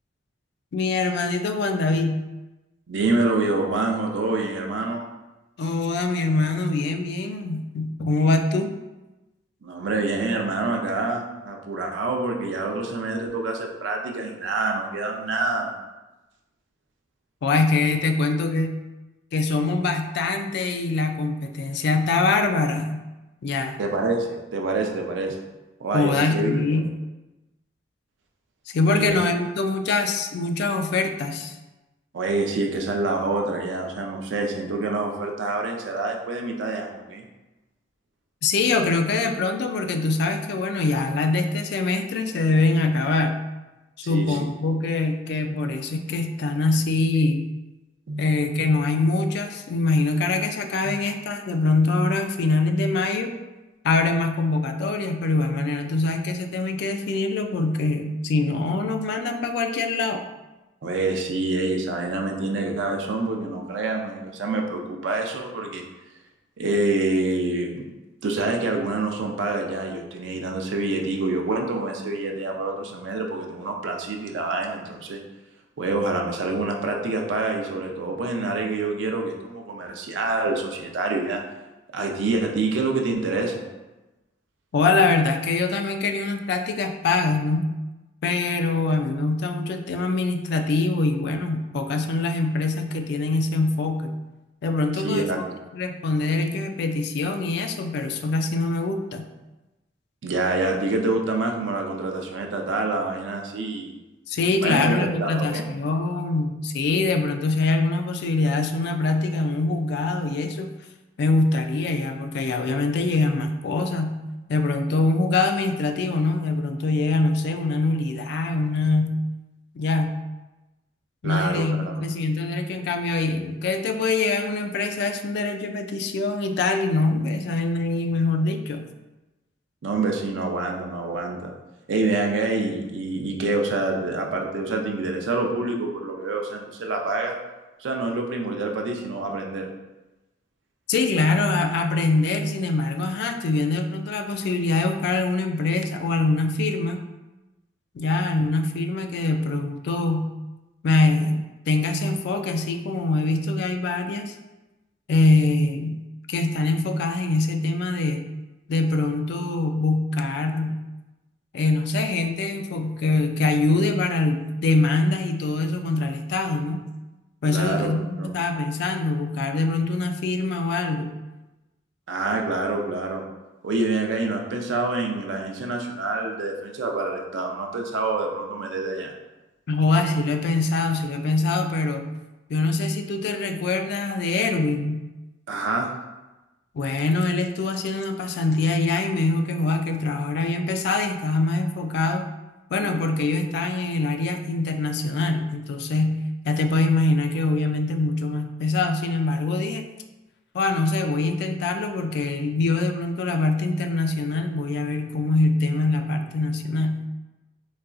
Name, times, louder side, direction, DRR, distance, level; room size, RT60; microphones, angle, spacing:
voice 1, 0.7-2.2 5.6-8.8 17.4-18.8 19.3-23.0 23.4-23.8 25.9-26.9 28.7-31.5 38.4-43.4 44.1-47.5 48.2-53.3 53.8-60.2 84.7-87.7 88.2-94.2 94.6-95.3 95.7-99.3 104.3-110.7 111.2-114.2 114.5-119.2 119.8-120.2 121.2-128.8 140.9-147.0 148.0-150.3 150.8-154.3 155.1-156.0 156.3-158.2 158.7-160.8 161.5-166.8 167.4-171.2 179.7-182.1 182.5-185.0 186.7-192.2 192.7-196.2 196.4-199.9 200.5-207.0, left 3 dB, 65° left, 7 dB, 0.3 m, -24 dB
voice 2, 2.9-5.1 9.6-15.7 23.8-25.4 25.8-26.6 28.9-29.1 32.1-37.3 44.0-44.4 48.1-48.2 50.8-50.9 60.8-65.8 66.6-67.8 68.2-75.2 75.8-81.4 81.9-83.6 94.9-95.6 100.2-104.0 104.6-105.6 121.2-122.0 129.8-131.5 131.9-137.3 137.8-139.7 167.5-167.9 168.2-168.3 172.1-173.2 173.6-179.1 185.5-185.9 192.8-193.0, right 2 dB, 85° right, 2 dB, 0.5 m, -26 dB
4.0 x 2.3 x 2.4 m, 1.1 s
head